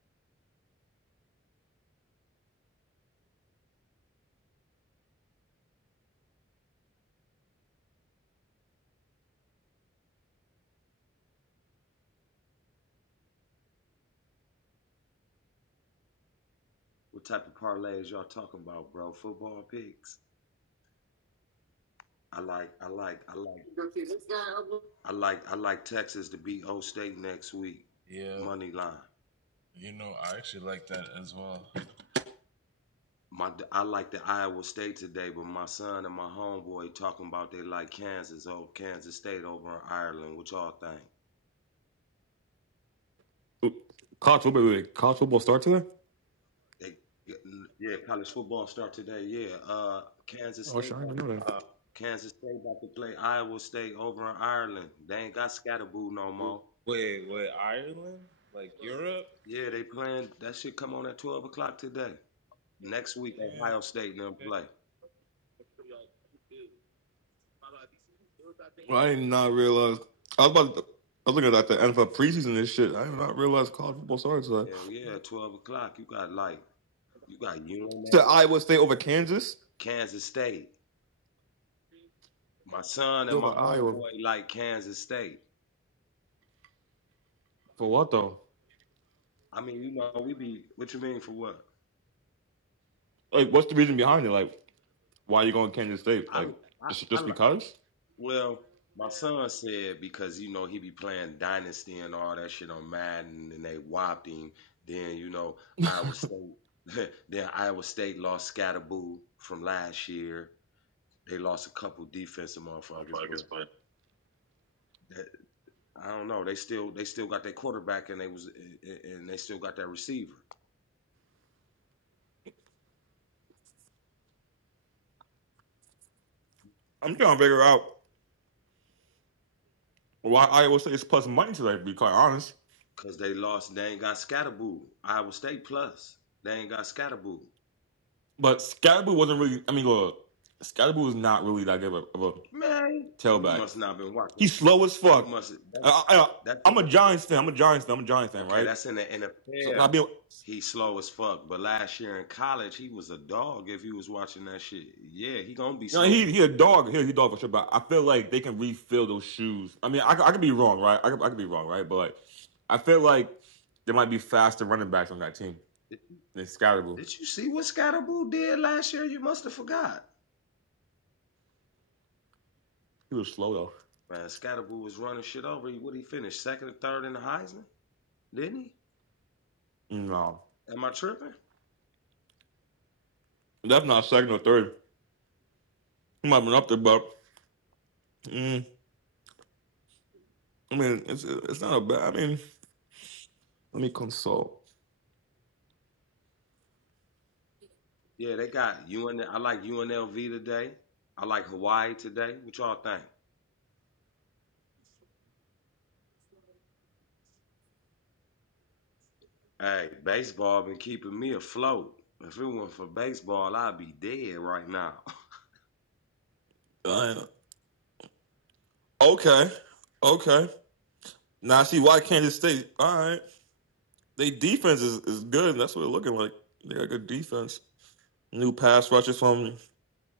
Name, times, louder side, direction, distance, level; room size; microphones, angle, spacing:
voice 1, 17.2-20.1 22.3-23.8 25.0-27.8 28.4-29.1 33.3-41.0 46.8-47.0 47.3-51.1 52.0-56.6 59.5-62.2 62.8-64.7 74.6-76.6 77.3-78.2 79.8-80.7 82.7-85.4 89.5-91.6 96.3-97.4 98.2-98.6 99.0-106.5 106.9-110.5 111.3-113.5 115.1-115.3 116.0-120.4 133.0-136.1 136.4-137.5 142.5-144.4 145.3-145.9 146.5-146.9 148.4-149.9 150.5-156.8 166.1-166.2 167.0-170.1 174.1-177.7 178.3-178.7 180.7-181.4 198.2-200.8 201.2-203.1 209.6-211.9 212.2-215.4, left 6 dB, 85° left, 0.6 m, -34 dB
voice 2, 23.8-24.8 43.6-43.7 44.2-45.8 50.7-51.4 58.8-58.9 65.8-66.0 66.5-66.7 67.7-67.9 68.4-70.0 70.4-70.8 71.3-74.9 78.1-79.5 83.3-83.9 87.8-88.3 93.3-94.5 95.3-96.5 96.9-97.6 99.0-99.2 105.8-106.1 112.9-113.7 127.0-127.8 130.2-132.5 138.4-140.1 140.6-142.4 143.2-143.6 144.4-145.3 145.8-146.3 146.6-148.7 149.6-150.1 155.9-162.1 162.7-163.3 163.9-165.6 166.4-167.0 173.1-173.7 179.9-180.4 183.6-184.7 186.2-187.1 188.2-188.6 190.7-192.4 193.0-193.2 193.7-194.5 216.8-217.3 219.0-219.6 220.0-220.5 221.4-223.2 224.2-226.3 226.6-227.6 228.3-229.6, right 5 dB, 75° right, 0.7 m, -23 dB
voice 3, 28.1-28.5 29.7-32.3 51.2-51.6 56.4-56.5 56.9-59.2 63.4-63.7 64.4-64.5, right 4 dB, 55° right, 1.0 m, -36 dB
21.0 x 9.5 x 5.6 m
head